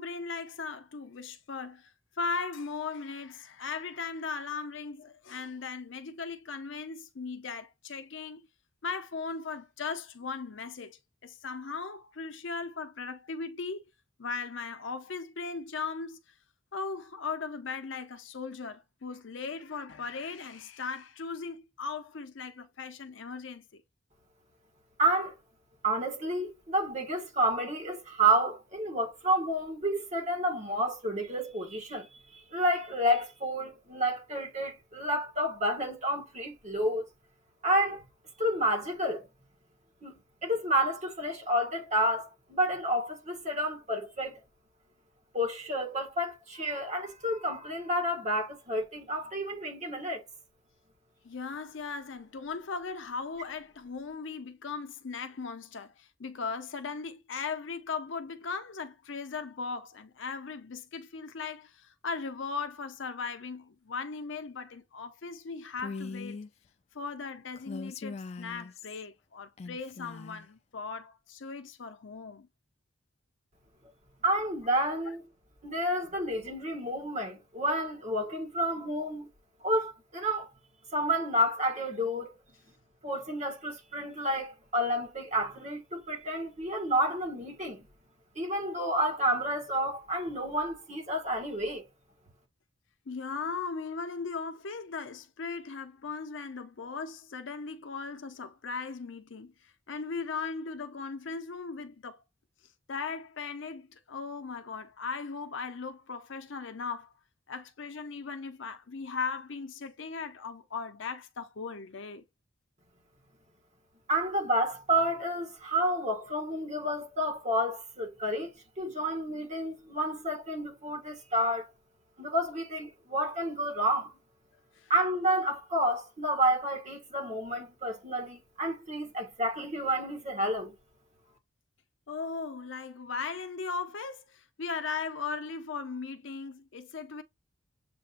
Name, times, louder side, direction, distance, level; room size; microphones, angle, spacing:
voice 1, 0.0-1.9 2.2-8.4 8.8-13.8 14.2-16.2 16.7-23.8 51.2-66.4 66.9-72.5 93.1-99.5 99.9-102.2 102.9-107.1 107.5-112.2 124.8-124.9 132.1-137.2, left 4 dB, 70° left, 0.6 m, -38 dB
voice 2, 25.0-25.3 25.8-37.0 37.6-38.0 38.4-39.3 40.0-44.4 45.3-50.2 74.2-75.2 75.6-79.3 79.6-80.5 80.9-82.4 83.0-87.9 88.4-91.8 114.1-121.7 122.2-124.1 124.9-130.8, right 1 dB, 35° right, 1.7 m, -30 dB
Female speech woman speaking, 65.8-66.5 67.6-69.0 69.6-70.5, left 4 dB, 35° left, 0.3 m, -41 dB
7.6 x 2.7 x 2.5 m
head